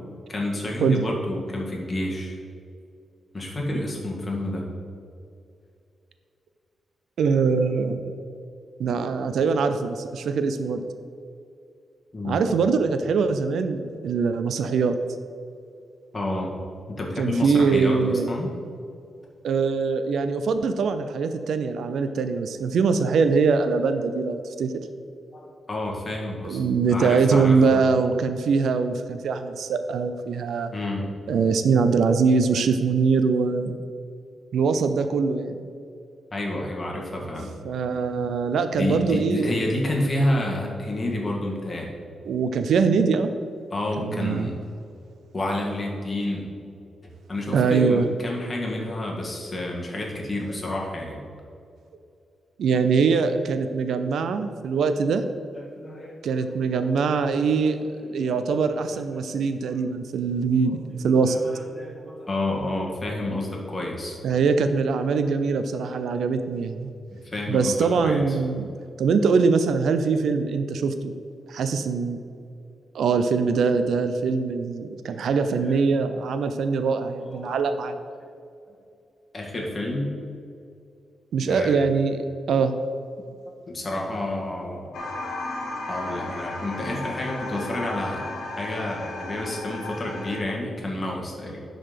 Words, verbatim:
كان صعيدي قول. برضه وكان في الجيش. مش فاكر اسمه الفيلم ده. أه... لا تقريبا عارفه بس مش فاكر اسمه برضه. مم. عارف برضه اللي كانت حلوه زمان، المسرحيات. اه، انت بتحب كان في المسرحيات اصلا؟ أه... يعني افضل طبعا الحاجات التانية، الاعمال التانية، بس كان في مسرحيه اللي هي الاباندا دي لو تفتكر، اه، فاهم قصدي، عارفها بتاعتهم عارفها. بقى، وكان فيها وكان فيها احمد السقا، وفيها امم. آه، ياسمين عبد العزيز والشريف منير والوسط ده كله يعني. ايوه ايوه، عارفها فعلا. فلا كان دي برضو دي ايه. هي دي كان فيها هنيدي برضه متهيألي. وكان فيها هنيدي اه. اه، كان وكان وعلاء ولي الدين. انا شفت ايوه. كام حاجه منها بس مش حاجات كتير بصراحه يعني. يعني هي كانت مجمعة في الوقت ده، كانت مجمعة ايه، يعتبر احسن ممثلين تقريبا في الجيل في الوسط. اه اه، فاهم قصدك كويس. هي كانت من الاعمال الجميلة بصراحة اللي عجبتني يعني. فاهم بس قصدك طبعا. كويس. طب انت قول لي مثلا، هل في فيلم انت شفته حاسس ان اه الفيلم ده ده الفيلم اللي كان حاجة فنية، عمل فني رائع يعني علق معاك؟ اخر فيلم. مش أ- آه يعني اه. بصراحه هقول لك، انا كنت اخر حاجه كنت بتفرج على حاجه اجنبيه بس ده من فتره كبيره يعني، كان ماوس تقريبا.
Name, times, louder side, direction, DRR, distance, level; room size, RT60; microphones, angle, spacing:
voice 1, 0.3-2.4 3.3-4.6 12.1-12.4 16.1-16.5 16.9-18.5 22.0-22.1 25.3-26.6 26.9-27.9 30.7-31.1 36.3-37.5 38.8-42.0 43.7-44.6 45.3-46.5 47.3-51.2 55.5-57.5 58.0-58.4 58.9-59.8 60.6-60.8 61.3-64.2 67.1-68.4 75.1-75.3 75.6-75.8 77.2-78.0 78.7-78.8 79.3-80.2 81.5-81.8 83.7-84.9 85.9-88.2 88.6-91.6, left 1 dB, 25° left, -2 dB, 1.5 m, -30 dB
voice 2, 7.2-8.0 8.8-10.8 12.2-15.0 17.2-18.3 19.4-24.7 26.4-30.7 31.3-33.8 34.5-35.6 37.6-39.7 42.3-43.3 44.0-44.5 47.5-48.1 52.6-55.2 56.2-61.4 64.2-66.9 67.5-68.7 69.0-71.1 71.5-72.2 72.9-78.0 81.3-82.2 82.5-82.8, right 5 dB, 75° right, 9 dB, 0.5 m, -23 dB
sound 1, 84.9-90.4, left 2 dB, 85° left, 1.3 m, -34 dB
10.5 x 3.9 x 5.1 m, 2.5 s
wide cardioid pair, 150°, 0 cm